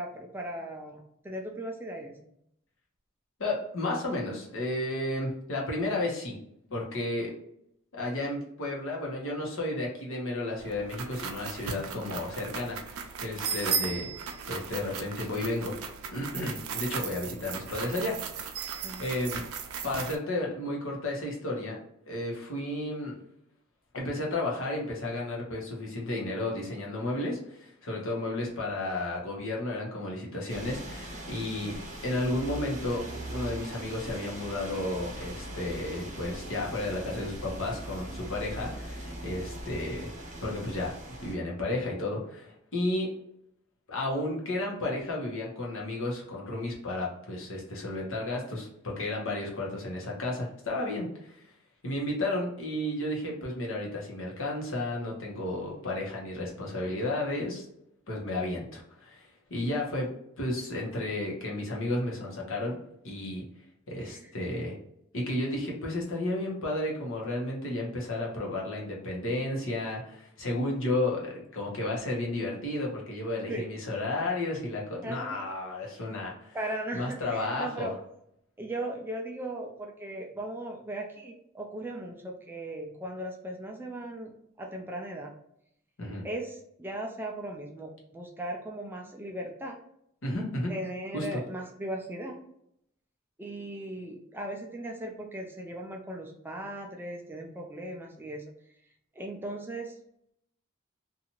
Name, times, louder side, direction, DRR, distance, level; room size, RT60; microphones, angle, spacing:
voice 1, 0.0-2.1 11.9-12.2 18.8-19.0 63.9-64.3 73.5-73.7 75.0-75.4 76.5-77.9 78.6-84.3 84.6-85.3 86.2-89.8 90.7-92.4 93.4-98.4 99.1-100.0, right 1 dB, 10° right, 1 dB, 0.4 m, -38 dB
voice 2, 3.4-6.4 6.7-7.3 7.9-15.7 16.1-19.4 19.8-21.8 22.1-23.2 23.9-31.7 32.0-33.0 33.3-40.1 40.4-40.9 41.2-43.1 43.9-51.4 51.8-57.6 58.1-60.1 60.4-62.8 63.0-63.4 63.9-64.8 65.1-76.6 76.9-77.9 86.0-86.2 90.2-90.7 91.1-91.4, left 1 dB, 65° left, -2 dB, 1.0 m, -32 dB
sound 1, 10.6-20.2, right 6 dB, 80° right, 0.4 m, -36 dB
sound 2, 30.5-41.4, right 1 dB, 35° right, 0.7 m, -40 dB
2.7 x 2.4 x 2.8 m, 0.73 s
head